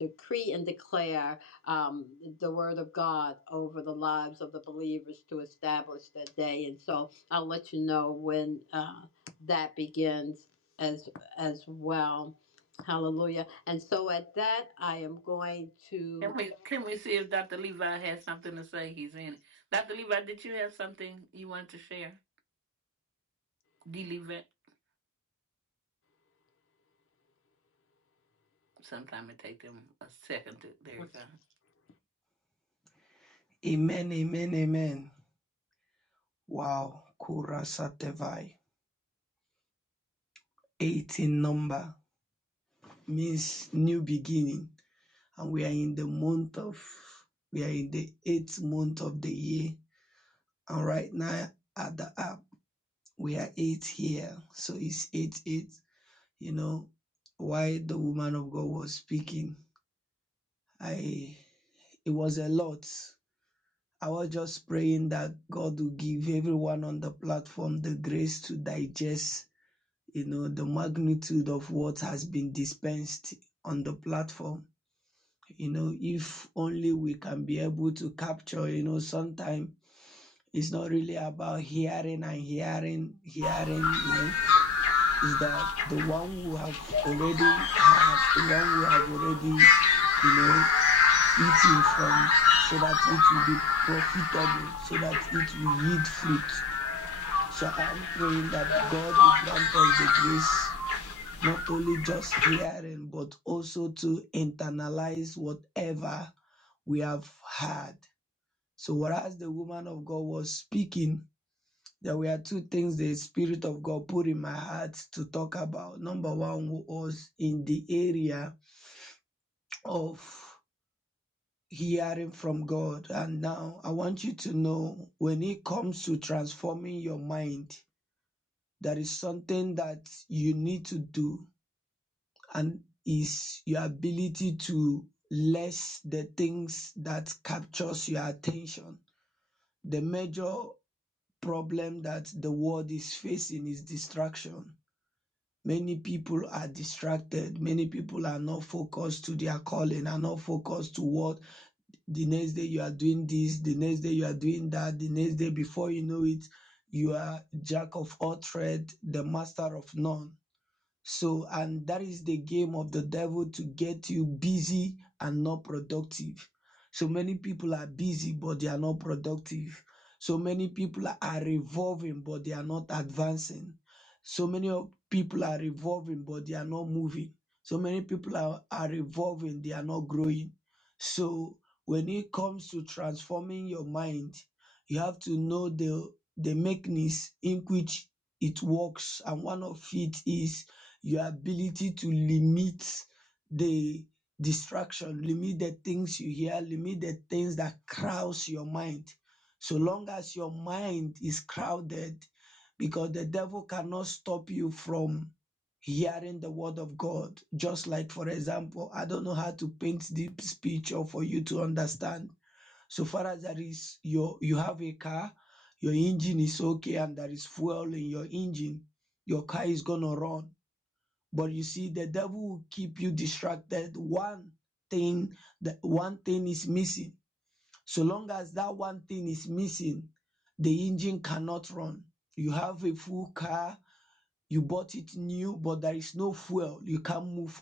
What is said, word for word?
decree and declare um, the word of God over the lives of the believers to establish that day. And so I'll let you know when uh, that begins as as well. Hallelujah. And so at that, I am going to... Can we, can we see if Doctor Levi has something to say? He's in. Doctor Levi, did you have something you wanted to share? D. Levi? Sometimes it takes them a second to... There you go. Amen, amen, amen. Wow. Kurasatevai. eighteen number means new beginning. And we are in the month of, we are in the eighth month of the year. And right now at the app, we are eight here. So it's eight, eight. You know, while the woman of God was speaking, I, it was a lot. I was just praying that God will give everyone on the platform the grace to digest, you know, the magnitude of what has been dispensed on the platform. You know, if only we can be able to capture, you know, sometimes it's not really about hearing and hearing, hearing, you know, is that the one who have already had, the one who have already, you know, eaten from, so that it will be profitable, so that it will yield fruit. So I'm praying that God will grant us the grace, not only just hearing, but also to internalize whatever we have heard. So whereas the woman of God was speaking, there were two things the Spirit of God put in my heart to talk about. Number one was in the area of hearing from God. And now I want you to know, when it comes to transforming your mind, there is something that you need to do, and is your ability to less the things that captures your attention. The major problem that the world is facing is distraction. Many people are distracted. Many people are not focused to their calling, are not focused to what the next day you are doing this, the next day you are doing that, the next day before you know it, you are jack of all trades, the master of none. So, and that is the game of the devil, to get you busy and not productive. So many people are busy, but they are not productive. So many people are revolving, but they are not advancing. So many people are revolving, but they are not moving. So many people are, are revolving, they are not growing. So when it comes to transforming your mind, you have to know the, the mechanism in which it works. And one of it is your ability to limit the distraction, limit the things you hear, limit the things that crowds your mind. So long as your mind is crowded, because the devil cannot stop you from hearing the word of God. Just like, for example, I don't know how to paint this picture for you to understand. So far as there is your, you have a car, your engine is okay, and there is fuel in your engine, your car is gonna run. But you see, the devil will keep you distracted. One thing, that one thing is missing. So long as that one thing is missing, the engine cannot run. You have a full car, you bought it new, but there is no fuel, you can't move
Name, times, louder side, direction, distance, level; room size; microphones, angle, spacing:
voice 1, 0.0-9.1 9.4-10.4 10.8-12.3 12.8-16.3 31.0-31.1, left 4 dB, 60° left, 0.5 m, -33 dB
voice 2, 16.2-22.2 23.9-24.4 28.8-31.4, right 4 dB, 55° right, 0.7 m, -37 dB
voice 3, 33.6-35.1 36.5-38.5 40.8-41.9 42.8-44.7 45.4-47.2 47.5-49.8 50.7-51.5 51.8-52.4 53.2-55.7 56.4-56.9 57.4-59.6 60.8-61.4 62.1-63.1 64.0-69.4 70.1-73.4 73.6-74.6 75.6-84.3 85.2-89.7 90.2-90.7 91.4-96.6 97.2-100.7 101.4-106.3 106.6-108.0 108.8-111.2 112.0-119.2 119.7-120.6 121.7-127.8 128.8-131.5 132.5-132.8 133.1-139.0 139.8-140.7 141.4-144.7 145.6-151.7 152.1-160.3 161.0-166.5 166.7-177.3 177.6-180.5 181.0-181.5 181.9-186.1 186.4-188.0 188.4-193.0 193.5-194.0 194.4-199.0 199.6-202.2 202.4-205.3 205.8-212.3 212.6-218.8 219.3-220.5 221.3-224.5 224.9-227.1 227.9-230.1 230.6-232.1 232.4-233.8 234.5-237.6, equal, ahead, 0.3 m, -33 dB
sound 1, 83.4-102.6, left 6 dB, 85° left, 0.8 m, -25 dB
2.8 x 2.2 x 3.2 m
head